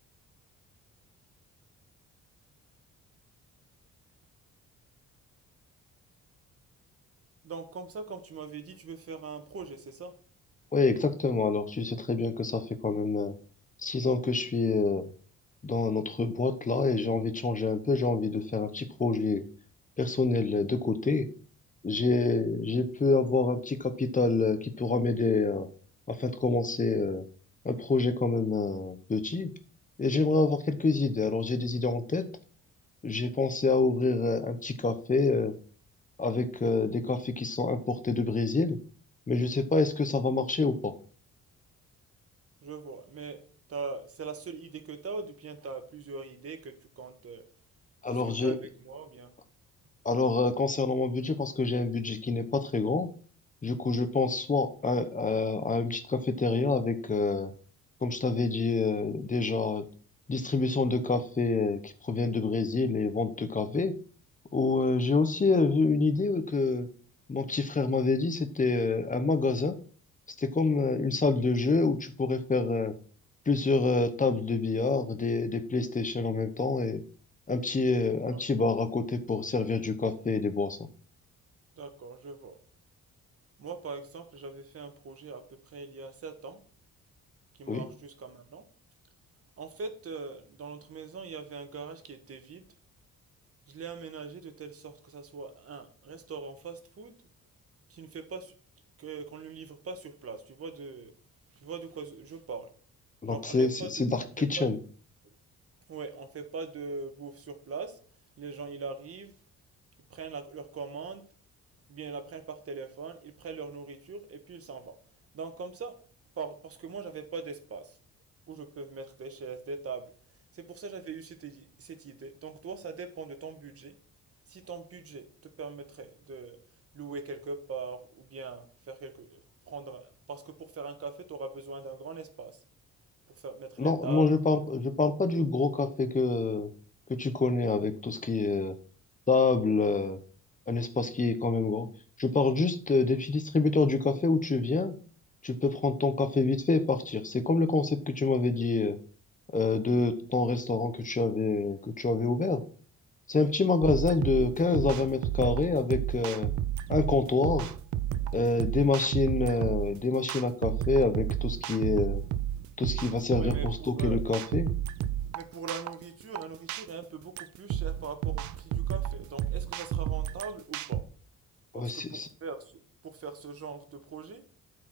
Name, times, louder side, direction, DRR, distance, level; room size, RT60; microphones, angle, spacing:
voice 1, 7.4-10.1 42.6-43.4 43.7-47.4 48.1-48.6 48.8-49.3 78.3-78.4 81.8-82.6 83.6-86.6 87.6-88.6 89.6-92.6 93.7-97.1 97.9-98.5 99.0-101.1 101.6-102.7 103.3-104.7 105.9-108.0 108.4-109.3 110.1-111.2 111.9-114.9 115.3-116.0 116.4-118.0 118.5-120.1 120.5-123.9 124.5-126.6 126.9-132.6 133.4-134.2 153.3-153.5 163.4-164.2 165.3-171.0 171.7-174.4, right 4 dB, 50° right, 7 dB, 1.7 m, -41 dB
voice 2, 10.7-13.3 13.8-15.1 15.6-19.4 20.0-21.3 21.8-25.7 26.1-27.2 27.6-29.5 30.0-32.3 33.0-35.5 36.2-38.8 39.3-40.9 48.0-48.6 50.0-53.1 53.6-57.5 58.0-59.8 60.3-63.9 64.5-66.9 67.3-69.8 70.4-73.0 73.5-77.0 77.5-80.8 87.7-87.8 103.2-104.8 133.8-136.7 137.1-138.7 139.3-140.2 140.7-141.9 142.2-144.9 145.4-149.0 149.5-152.6 153.3-156.5 156.9-157.7 158.3-162.2 162.8-164.7 171.7-172.3, left 3 dB, 25° left, 9 dB, 1.0 m, -27 dB
sound 1, 153.8-171.0, right 11 dB, 75° right, 0.6 m, -32 dB
8.4 x 4.9 x 6.0 m, 0.42 s
cardioid pair, 90°, 30 cm